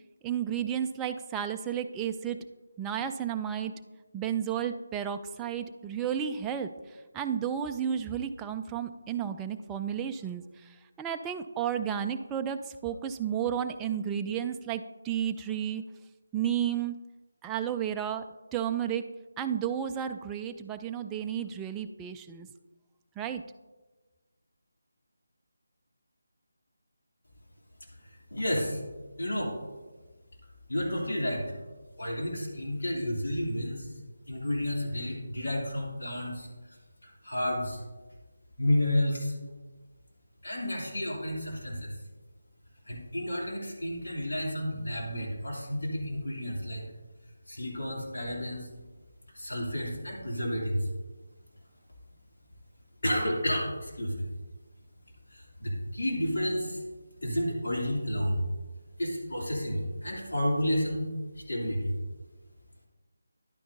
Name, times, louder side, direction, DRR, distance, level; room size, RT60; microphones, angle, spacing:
voice 1, 0.2-2.4 2.8-3.7 4.1-6.7 7.1-15.8 16.3-17.0 17.4-18.2 18.5-19.0 19.4-22.5 23.2-23.4, right 9 dB, 10° right, 6 dB, 0.3 m, -32 dB
voice 2, 28.3-28.8 29.2-29.5 30.7-31.4 32.0-33.9 34.3-36.5 37.0-37.8 38.6-39.3 40.4-41.9 42.9-46.8 47.5-48.7 49.3-50.9 53.0-54.3 55.3-56.8 57.2-58.4 59.0-61.1 61.5-61.9, left 1 dB, 75° left, -2 dB, 2.9 m, -31 dB
10.5 x 9.2 x 2.7 m, 1.3 s
figure-of-eight pair, 160°, 0 cm